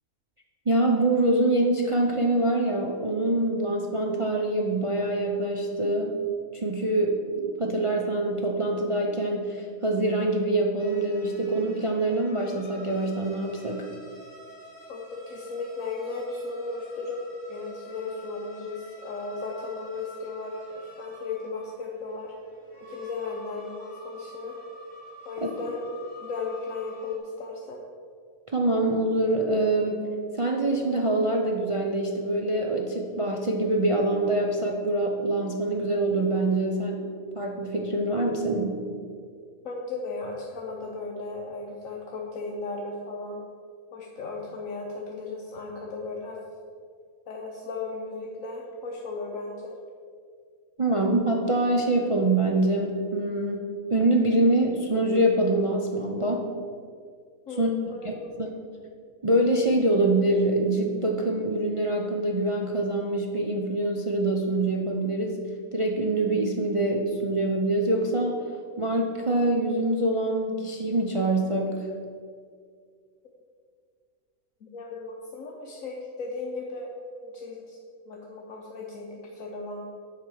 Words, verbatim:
Ya bu Rose'un yeni çıkan kremi var ya, onun lansman tarihi bayağı yaklaştı. Çünkü hatırlarsan toplantıdayken Haziran gibi yapalım demiştik. Onun planlarına mı başlasak yavaştan, ne yapsak? Olur, kesinlikle güzel bir sunum oluşturup yöneticilere sunabiliriz. Ee, zaten onu da istiyorlar. Üstten sürekli baskı yapıyorlar. İkimize verdiler bu lansman işini. O yüzden güzel bir plan yapalım istersen. Tamam, olur. Ee, sence şimdi havalar da güzelleşti. Böyle açık bahçe gibi bir alanda yapsak bu ra- lansmanı güzel olur bence. Sen farklı bir fikrin var mı senin? Bence de ya, açık havada böyle e, güzel kokteyllerle falan hoş bir ortam yaratabiliriz. Arkada böyle hafif e, slow bir müzikle hoş olur bence. Tamam. Hatta şey yapalım bence. Hmm, ünlü birini sunucu yapalım lansmanda. Hmm, Sunuculuk olabilir. yapsın. Böyle şey de olabilir. Cilt bakım ürünleri hakkında güven kazanmış bir influencer'ı da sunucu yapabiliriz. Direkt ünlü bir ismi de sunucu yapabiliriz. Yoksa marka yüzümüz olan kişiyi mi çağırsak? Yani aslında bir şey dediğin gibi cilt bakımı konusunda ve cildi güzel olan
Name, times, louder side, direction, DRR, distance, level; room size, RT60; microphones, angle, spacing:
voice 1, 0.7-6.2 6.5-13.9 28.5-30.1 30.3-37.0 37.4-38.8 50.8-53.6 53.9-56.4 57.6-57.7 58.0-58.5 59.2-65.4 65.7-68.4 68.8-71.9, right 2 dB, 40° right, 0 dB, 0.4 m, -25 dB
sound 1, 10.8-27.2, left 1 dB, 30° left, 1.5 m, -48 dB
voice 2, 14.9-17.2 17.5-22.3 22.9-24.6 25.3-25.8 26.2-27.8 39.6-43.4 43.9-46.4 47.3-49.7 57.5-58.3 74.6-76.9 77.2-77.8 78.0-79.9, left 3 dB, 65° left, -1 dB, 1.2 m, -36 dB
8.6 x 4.8 x 6.4 m, 2.1 s
omnidirectional pair, 1.5 m